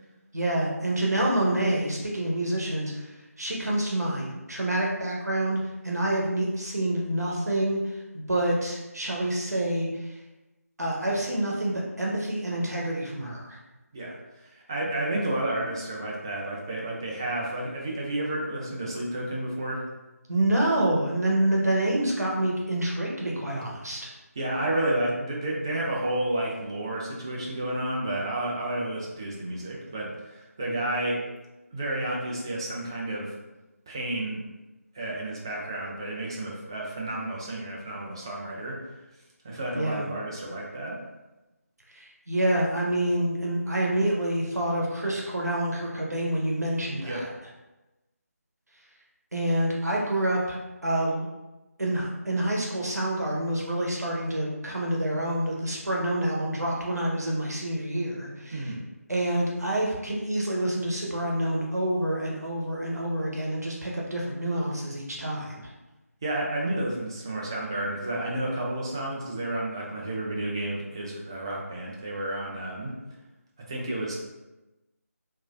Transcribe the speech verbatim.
Yeah, and Janelle Monáe, speaking of musicians, she comes to mind. Traumatic background, and I have ne seen nothing but, shall we say, uh, I've seen nothing but empathy and integrity from her. I, I think a lot of artists are like that. Like they like they have. Like, have you have you ever listened to Sleep Token before? No, and then the the names got me intrigued, to be quite honest. Yeah, I really like. They, they they have a whole like lore situation going on, but all, all I ever listen to is the music. But the guy very obviously has some kind of pain uh, in his background, but it makes him a, a phenomenal singer, a phenomenal songwriter. I feel like a lot Yeah. of artists are like that. Yeah, I mean, and I immediately thought of Chris Cornell and Kurt Cobain when you mentioned Yep. that. And I grew up uh, in in high school. Soundgarden was really starting to come into their own. The Spread Known album dropped when I was in my senior year, Mhm. and I can easily listen to Super Unknown over and over and over again and just pick up different nuances each time. Yeah, I, I need to listen to some more Soundgarden because I, I know a couple of songs because they were on like my favorite video game is uh, Rock Band. They were on um I think it was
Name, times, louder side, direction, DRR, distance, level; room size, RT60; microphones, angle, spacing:
voice 1, 0.3-3.1 3.4-7.8 8.1-10.2 10.8-13.6 20.3-24.1 39.7-40.1 41.9-47.3 49.3-50.6 50.8-51.3 51.8-58.7 59.1-65.7, right 1 dB, 85° right, -2 dB, 0.9 m, -27 dB
voice 2, 14.4-19.8 24.4-31.2 31.7-33.3 33.9-34.4 34.9-38.8 39.4-41.0 47.0-47.2 58.5-58.8 66.2-72.9 73.7-74.1, right 1 dB, 15° right, -3 dB, 0.3 m, -31 dB
2.9 x 2.5 x 2.4 m, 1.0 s
figure-of-eight pair, 160°, 9 cm